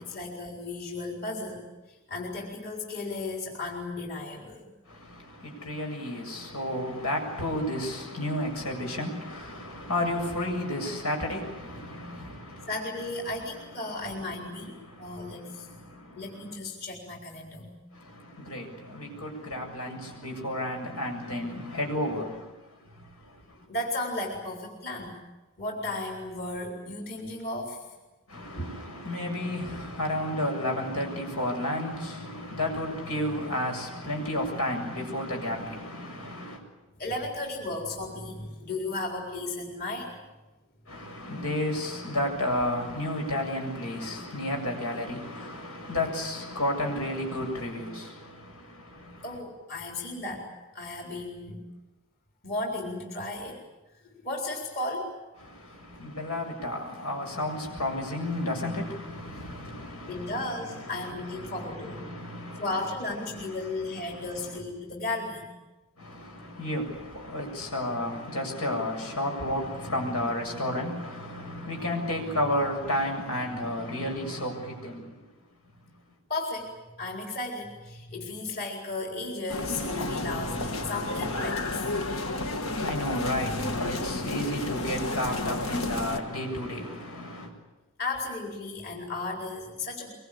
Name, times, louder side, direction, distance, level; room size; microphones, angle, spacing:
voice 1, 0.0-1.6 1.9-4.7 12.7-14.7 15.0-15.7 16.1-17.7 23.7-25.2 25.6-27.8 37.0-40.2 49.2-50.4 50.7-51.6 52.4-53.6 54.0-55.1 60.1-62.0 62.6-65.5 76.3-76.7 77.0-81.8 88.0-90.1, left 2 dB, 45° left, 4.4 m, -34 dB
voice 2, 4.9-12.7 13.8-13.9 14.8-16.6 17.9-23.7 28.3-36.6 40.9-49.3 55.4-62.7 63.3-63.7 64.0-64.6 66.0-75.2 82.3-87.5, left 1 dB, 85° left, 7.4 m, -32 dB
sound 1, 79.5-86.2, left 2 dB, 70° left, 1.7 m, -31 dB
24.5 x 23.5 x 8.6 m
head